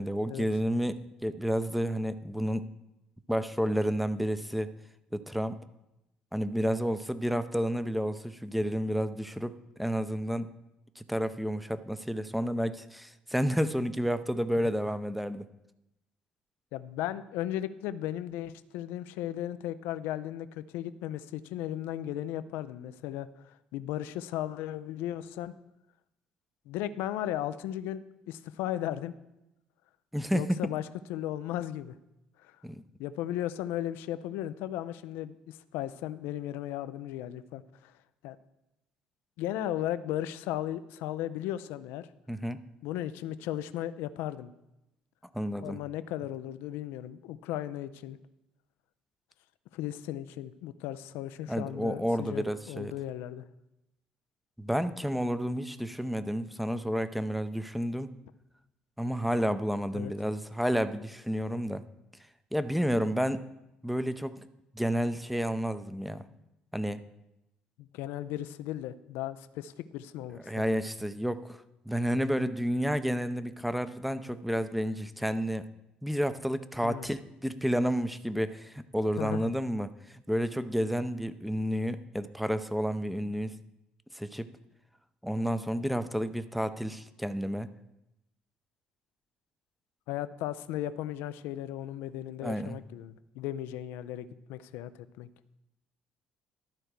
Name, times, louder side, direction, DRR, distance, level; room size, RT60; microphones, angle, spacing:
voice 1, 0.0-2.7 3.3-4.7 5.1-5.6 6.3-10.5 11.0-15.5 30.1-30.7 32.6-32.8 42.3-42.6 45.3-45.8 51.5-52.9 54.6-58.1 59.0-61.8 62.5-63.4 63.8-64.5 64.7-66.2 66.7-67.0 70.5-75.7 76.0-83.5 84.1-84.5 85.2-87.7 92.4-92.8, equal, ahead, 12 dB, 0.7 m, -30 dB
voice 2, 16.7-25.5 26.7-29.1 30.3-30.8 31.1-32.0 32.4-32.6 33.0-37.9 38.2-38.4 39.4-42.1 42.8-44.5 45.6-48.2 49.7-53.5 59.9-60.1 67.8-70.7 76.8-77.1 79.2-79.5 90.1-95.3, left 12 dB, 65° left, 13 dB, 0.5 m, -36 dB
12.0 x 4.4 x 6.5 m, 0.91 s
hypercardioid pair, 50°, 4 cm